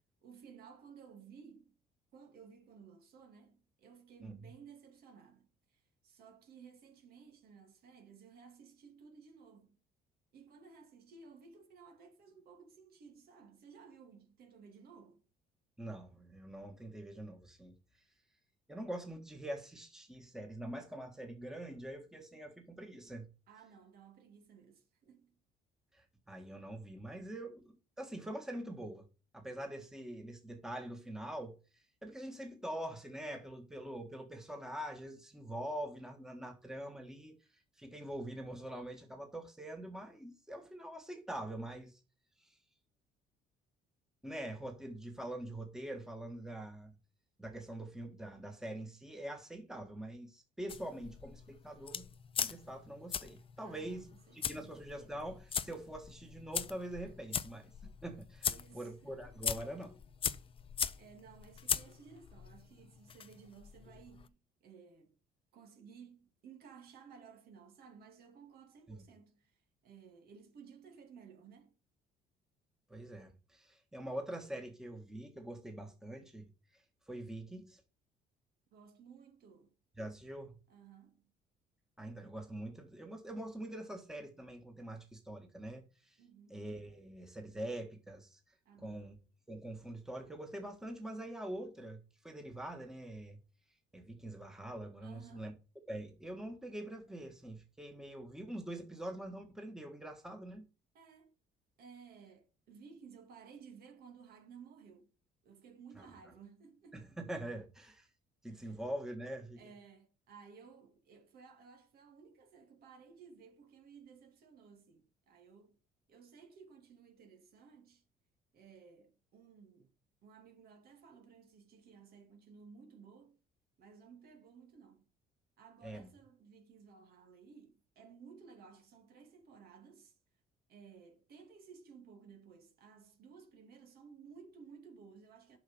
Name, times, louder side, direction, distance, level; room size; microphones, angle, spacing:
voice 1, 0.2-1.8 2.1-9.8 10.3-15.2 23.5-25.4 53.6-54.8 58.4-59.3 61.0-65.2 65.5-71.7 78.7-79.7 80.7-81.3 86.2-86.6 88.6-89.2 95.0-95.5 100.9-101.3 101.8-105.1 105.4-107.0 108.5-108.7 109.6-115.8 116.1-118.0 118.5-119.9 120.2-123.4 123.8-125.1 125.6-130.2 130.7-135.6, right 6 dB, 65° right, 2.5 m, -57 dB
voice 2, 15.8-17.7 18.7-23.3 25.9-29.1 29.3-37.4 37.8-42.0 42.4-42.6 44.2-47.0 47.4-52.1 52.4-54.1 54.3-60.0 68.9-69.0 72.9-76.5 77.1-77.8 80.0-80.5 82.0-86.2 86.5-88.4 88.8-89.2 89.5-93.4 93.9-95.5 95.9-100.7 106.0-106.1 106.9-108.1 108.4-109.6 125.8-126.1, right 1 dB, 5° right, 1.6 m, -44 dB
sound 1, 50.7-64.3, left 7 dB, 30° left, 0.6 m, -40 dB
7.8 x 5.8 x 5.3 m
cardioid pair, 110°, 17 cm